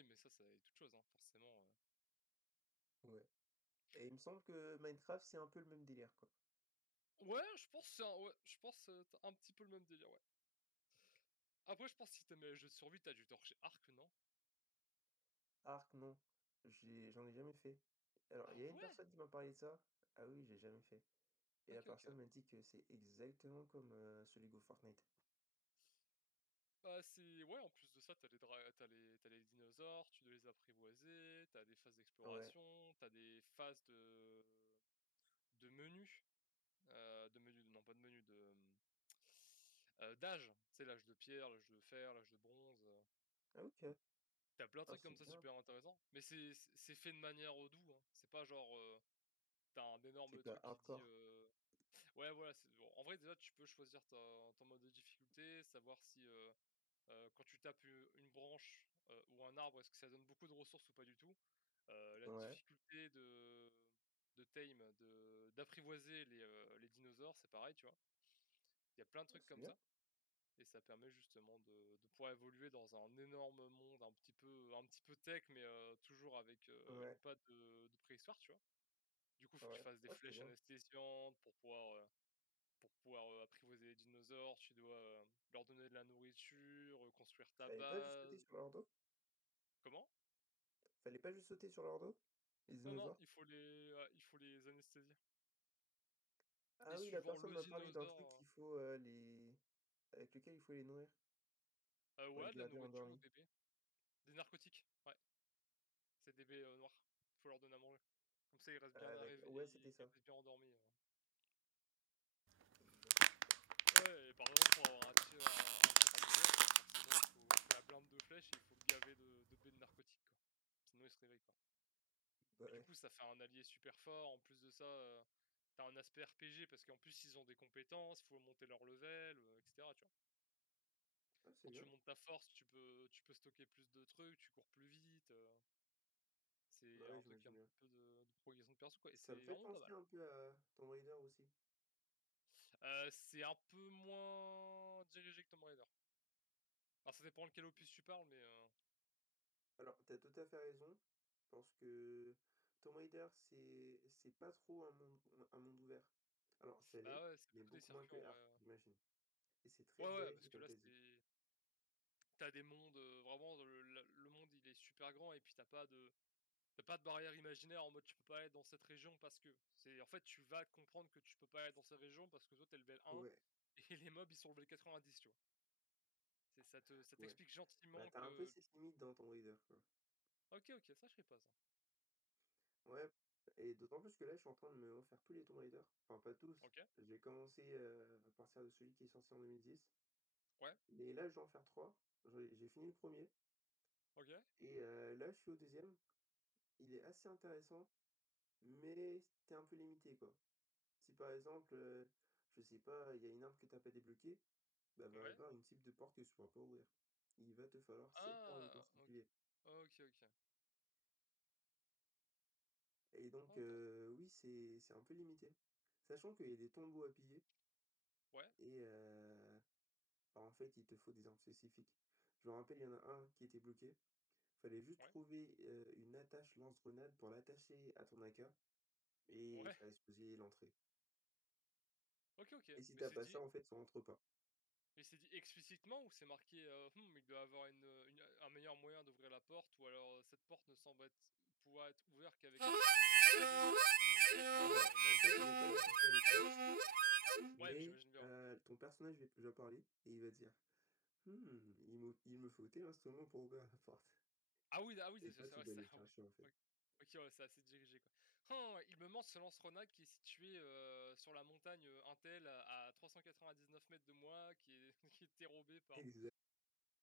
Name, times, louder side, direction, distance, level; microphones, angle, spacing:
voice 1, 0.0-1.7 3.9-4.0 7.2-10.2 10.9-11.2 11.7-14.1 18.5-19.0 21.9-22.1 25.8-26.0 26.8-34.8 35.6-36.2 36.8-38.8 39.2-43.0 44.6-49.0 49.7-50.4 50.9-51.5 51.9-56.5 57.1-61.3 61.9-62.6 62.9-63.9 64.4-67.9 68.3-68.4 69.0-69.8 70.6-78.6 79.4-82.1 83.0-88.4 89.8-90.1 92.8-95.2 96.9-98.4 102.2-103.5 104.3-105.2 106.2-107.0 107.4-108.0 108.5-109.9 110.3-110.9 112.9-113.0 113.9-120.2 120.9-121.4 122.7-125.2 125.8-130.0 131.7-135.6 136.7-139.9 142.5-145.9 147.1-148.7 156.9-158.6 160.0-161.2 162.4-166.1 166.9-173.2 173.8-175.3 176.6-178.5 180.5-181.4 186.6-186.9 190.6-190.8 194.2-194.4 205.1-205.4 208.1-209.1 209.6-210.3 213.5-213.8 218.3-218.5 225.0-225.1 229.5-229.8 232.4-233.4 235.0-241.1 241.6-244.2 244.9-245.1 245.6-246.0 247.6-248.3 254.7-256.0 256.4-256.5 257.0-266.0, left 3 dB, 40° left, 7.5 m, -59 dB
voice 2, 3.9-6.1 15.6-16.2 16.6-17.8 18.3-19.8 20.2-21.0 21.7-25.0 32.2-32.5 43.5-44.0 44.9-45.0 45.3-45.4 50.4-51.1 62.2-62.6 69.6-69.7 76.9-77.2 79.6-80.5 87.7-88.9 91.0-92.2 92.7-93.2 96.8-99.6 100.1-101.1 102.4-103.2 108.9-110.1 112.8-113.2 122.6-122.9 131.4-131.9 137.0-137.7 139.2-141.5 149.8-151.0 151.5-152.4 152.8-156.1 156.6-157.2 157.5-159.0 159.6-160.4 160.7-160.8 173.1-173.4 176.9-177.4 177.9-179.8 182.9-183.1 183.6-186.7 187.0-189.9 190.9-191.9 192.2-193.3 194.6-196.0 196.8-197.9 198.6-200.4 201.0-202.1 202.5-204.4 205.0-206.9 207.4-209.3 213.1-215.5 216.1-217.4 218.6-219.6 220.4-221.9 222.4-223.9 224.6-228.5 229.3-230.7 232.8-234.2 244.5-246.4 247.6-250.6 251.3-254.2 255.2-256.5 265.9-266.3, equal, 15° right, 7.5 m, -59 dB
sound 1, 113.0-114.1 114.5-117.9 118.2-118.3 118.5-118.6 118.8-119.0, right 14 dB, 65° right, 0.4 m, -35 dB
Harmonica, 242.6-247.5, right 9 dB, 45° right, 0.9 m, -36 dB
head